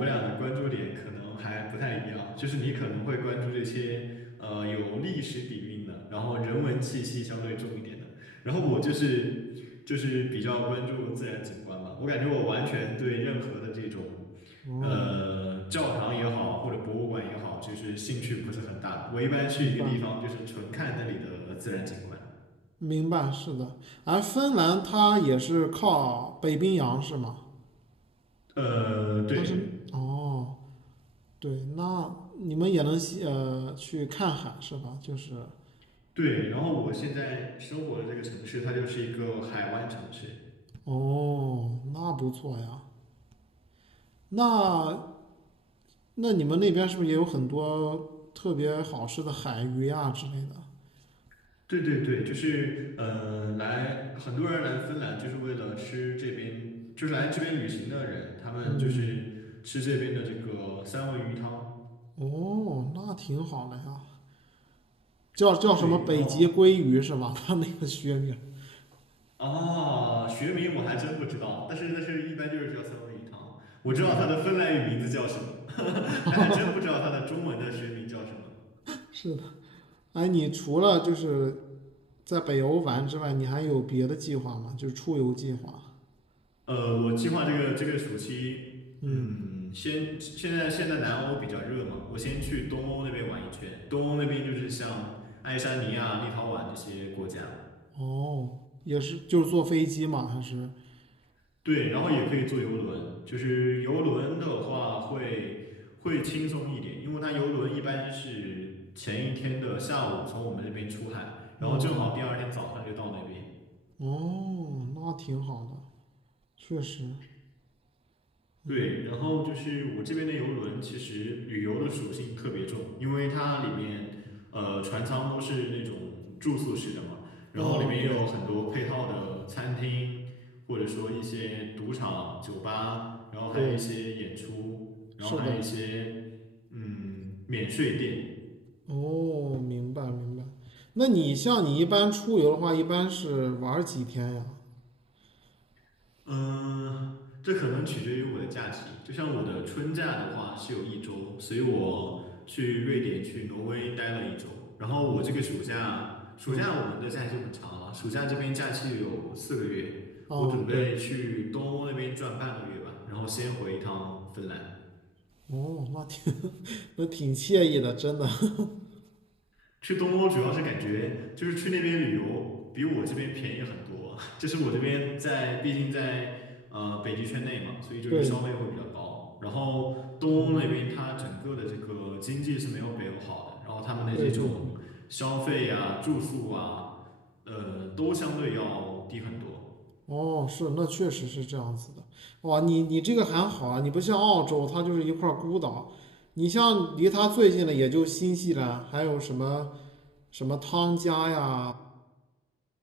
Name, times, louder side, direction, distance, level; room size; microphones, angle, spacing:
voice 1, 0.0-22.2 28.6-29.5 36.2-40.3 51.7-59.3 59.6-61.7 65.8-66.3 69.4-78.5 86.7-88.6 89.1-95.2 95.4-97.5 101.6-111.3 111.6-113.5 118.7-130.2 130.7-134.8 135.2-136.2 136.7-138.3 146.3-147.1 147.4-156.1 156.4-159.9 160.4-164.6 169.8-184.7 185.1-186.8 187.4-189.6, equal, 85° left, 3.6 m, -31 dB
voice 2, 14.6-15.2 19.6-20.0 22.8-27.4 29.3-30.6 31.4-35.5 40.9-42.8 44.3-45.1 46.2-48.1 48.4-50.7 58.6-59.2 62.2-64.1 65.4-68.8 73.9-74.2 76.1-76.8 78.9-79.8 80.1-81.6 82.3-85.8 89.0-89.4 98.0-98.6 98.9-100.8 111.6-112.1 114.0-115.8 116.6-117.2 118.6-118.9 127.6-128.2 133.5-133.8 135.2-135.6 138.9-140.6 141.0-144.6 155.0-155.4 156.5-156.7 160.3-160.9 165.5-168.8 178.1-178.4 180.3-180.7 184.1-184.7 190.1-195.9 196.4-199.8 200.3-201.7, right 3 dB, 30° right, 0.5 m, -28 dB
Thunder / Rain, 88.0-96.1, equal, 35° left, 2.2 m, -48 dB
23.0 x 13.0 x 4.5 m
head